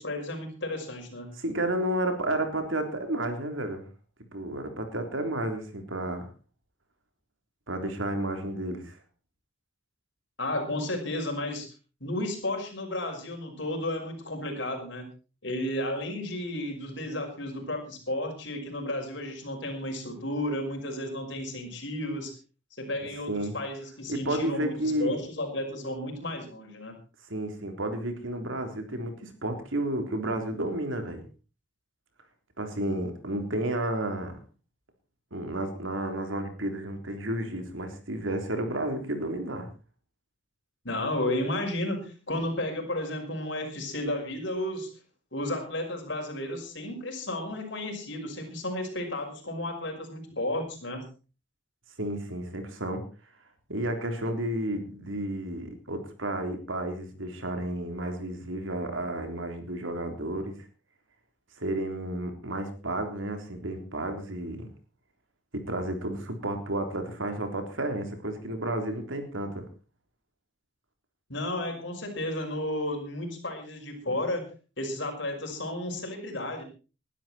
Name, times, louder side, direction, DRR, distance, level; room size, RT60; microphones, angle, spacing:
voice 1, 0.0-1.3 10.4-11.7 12.0-15.1 15.4-22.3 22.8-26.9 40.8-44.9 45.3-51.0 71.3-74.4 74.8-76.6, left 1 dB, 60° left, 3 dB, 5.7 m, -33 dB
voice 2, 1.4-3.9 4.3-6.3 7.7-9.0 23.3-23.5 24.1-25.2 27.3-31.2 32.6-34.4 35.3-39.7 52.0-53.0 53.7-60.5 61.6-64.7 65.5-69.6, right 1 dB, 75° right, 6 dB, 3.6 m, -31 dB
20.0 x 12.0 x 4.4 m, 0.35 s
head